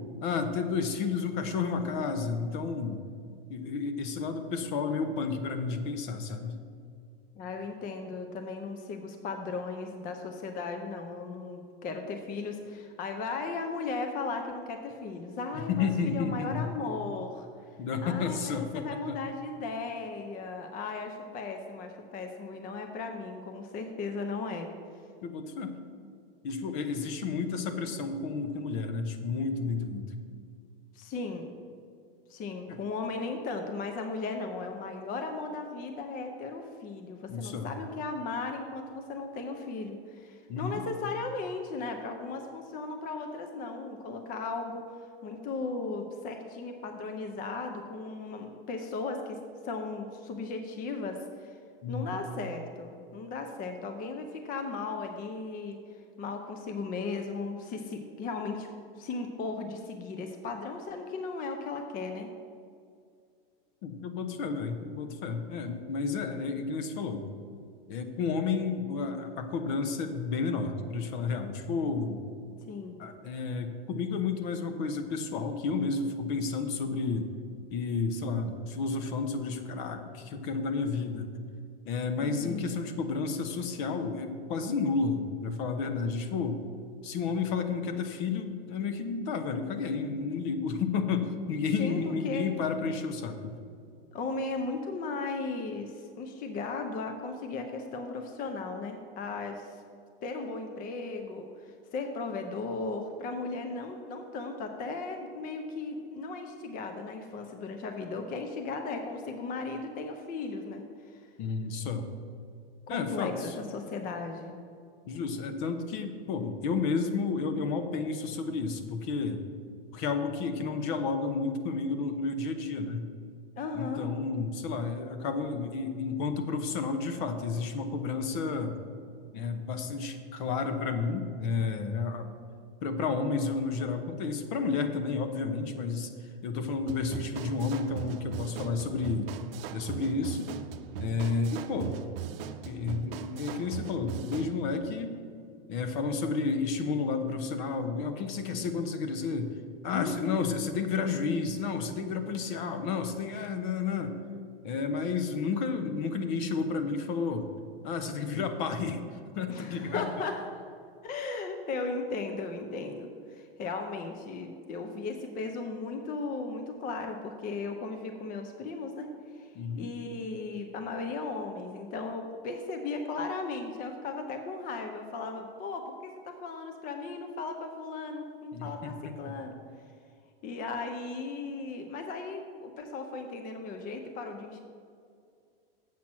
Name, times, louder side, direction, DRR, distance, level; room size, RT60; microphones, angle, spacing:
voice 1, 0.2-3.0 3.5-6.6 15.5-16.7 17.8-19.2 25.2-25.7 26.4-30.2 32.7-32.8 37.3-37.7 40.5-40.8 51.8-52.2 63.8-67.3 67.9-72.2 73.0-77.3 77.7-81.3 81.9-86.6 87.0-93.6 111.4-112.0 112.9-113.5 115.1-119.4 119.9-123.0 123.7-128.8 129.3-132.3 132.8-136.1 136.4-139.3 139.7-140.5 141.0-142.0 142.6-145.2 145.7-149.5 149.8-154.2 154.6-157.5 157.8-159.0 159.3-160.0 169.5-169.9 178.5-179.3, left 4 dB, 55° left, 7 dB, 0.9 m, -31 dB
voice 2, 7.4-17.5 18.0-24.7 30.9-31.5 32.3-49.4 49.6-51.6 51.9-55.8 56.2-58.7 59.0-62.3 72.6-73.0 82.2-82.7 91.8-92.5 94.1-99.8 100.2-111.3 112.9-114.5 123.6-124.1 149.9-150.4 159.5-160.4 161.0-179.5 180.4-184.6, left 3 dB, 30° left, 5 dB, 0.6 m, -36 dB
sound 1, 136.9-144.6, right 9 dB, 65° right, 0.6 m, -39 dB
7.5 x 6.0 x 6.0 m, 2.3 s
hypercardioid pair, 125°, 30 cm